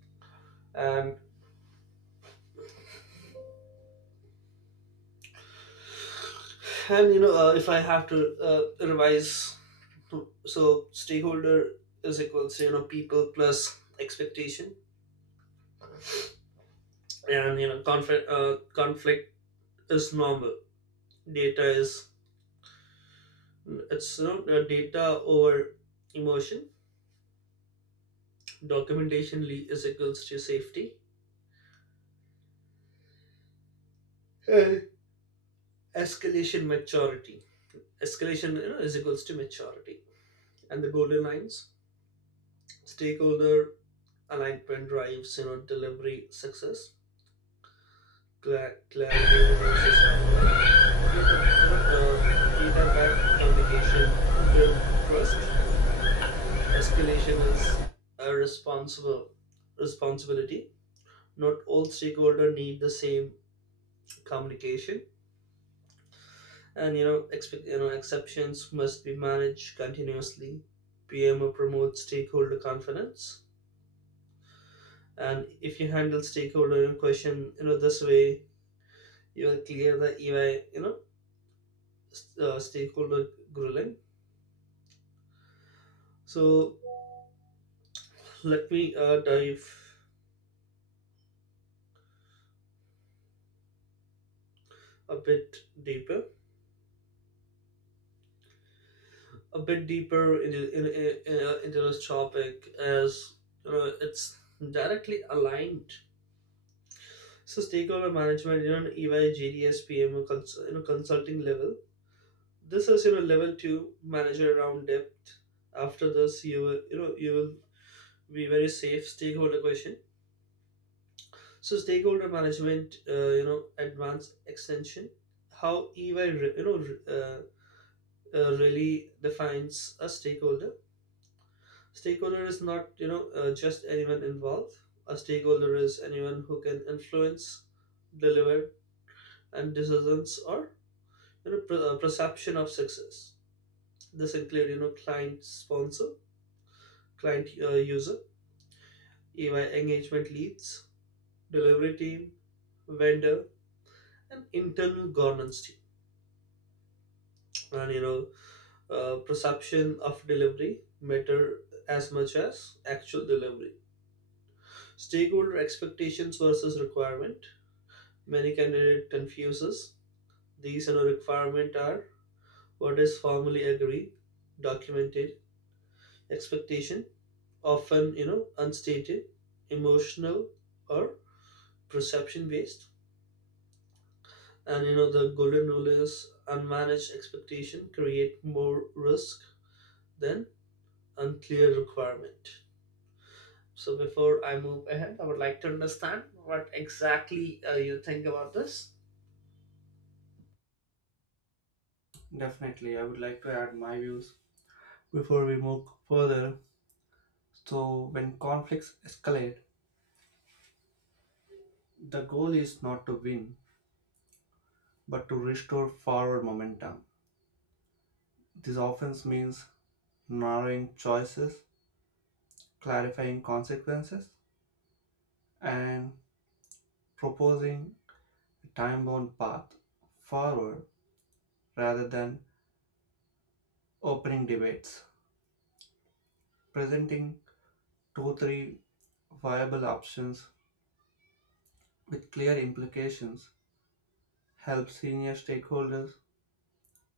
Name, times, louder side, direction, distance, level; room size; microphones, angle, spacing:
voice 1, 0.7-1.2 2.2-4.0 5.3-9.6 10.1-11.7 12.0-13.7 14.2-14.7 15.9-16.3 17.2-19.2 19.9-20.5 21.3-22.0 23.7-25.6 26.1-26.6 28.6-30.9 34.5-34.8 35.9-37.4 38.0-39.7 40.7-41.6 43.0-43.7 44.3-46.9 48.4-50.5 51.0-52.2 52.6-54.8 55.0-55.5 56.3-57.8 58.2-59.2 59.8-60.6 61.4-63.3 64.3-65.0 66.2-70.6 71.1-73.4 74.8-74.9 75.2-78.3 79.4-80.9 82.4-83.9 86.3-87.2 88.2-89.8 95.1-95.4 95.8-96.2 99.5-103.3 103.6-104.3 104.6-106.0 107.0-111.7 112.6-115.0 115.7-117.6 117.9-120.0 121.4-124.2 124.6-125.1 125.5-127.4 128.3-130.7 132.0-134.6 135.1-137.6 138.1-138.7 139.2-140.6 141.4-143.3 144.1-146.1 147.2-148.2 149.3-150.8 151.5-152.3 152.9-153.4 154.3-155.6 157.7-158.6 158.9-160.7 161.0-161.6 161.9-163.7 164.7-167.4 167.9-168.0 168.3-169.9 170.6-172.0 172.8-174.1 174.6-175.3 176.3-177.0 177.6-179.2 179.7-180.4 180.9-181.1 181.9-182.7 184.3-184.4 184.7-189.3 190.2-190.4 191.2-192.6 193.3-193.5 193.8-198.9, right 3 dB, 75° right, 1.0 m, -28 dB
sound 1, 49.1-57.9, left 1 dB, 45° left, 0.5 m, -21 dB
voice 2, 202.3-204.3 204.8-205.8 206.1-206.6 207.7-209.6 211.5-211.6 212.0-213.5 215.1-217.0 218.6-219.6 220.3-221.6 222.8-224.3 225.6-226.1 227.2-227.9 228.8-229.6 230.3-230.8 231.8-232.4 234.0-235.0 236.7-237.3 238.1-238.8 239.3-240.5 242.1-243.4 244.6-246.1, right 3 dB, 35° right, 0.6 m, -31 dB
2.7 x 2.0 x 2.2 m
omnidirectional pair, 1.1 m